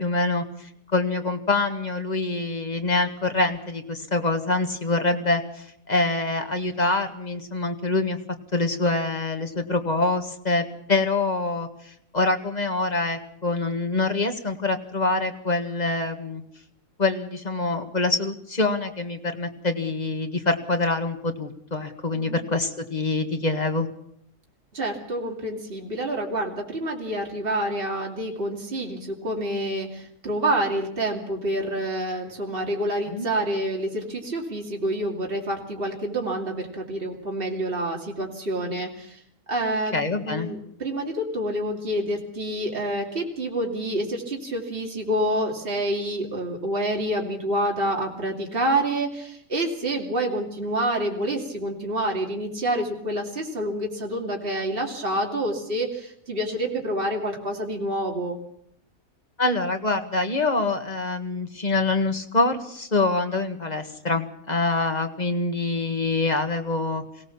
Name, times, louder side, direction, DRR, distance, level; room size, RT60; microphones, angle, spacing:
voice 1, 0.0-8.2 8.5-16.4 17.0-23.9 33.1-33.3 39.9-40.5 59.4-67.0, left 3 dB, 30° left, 5 dB, 1.8 m, -25 dB
voice 2, 24.7-39.2 39.5-39.9 40.3-58.4, right 1 dB, 40° right, 0 dB, 3.0 m, -28 dB
23.5 x 17.0 x 7.2 m, 0.71 s
omnidirectional pair, 1.4 m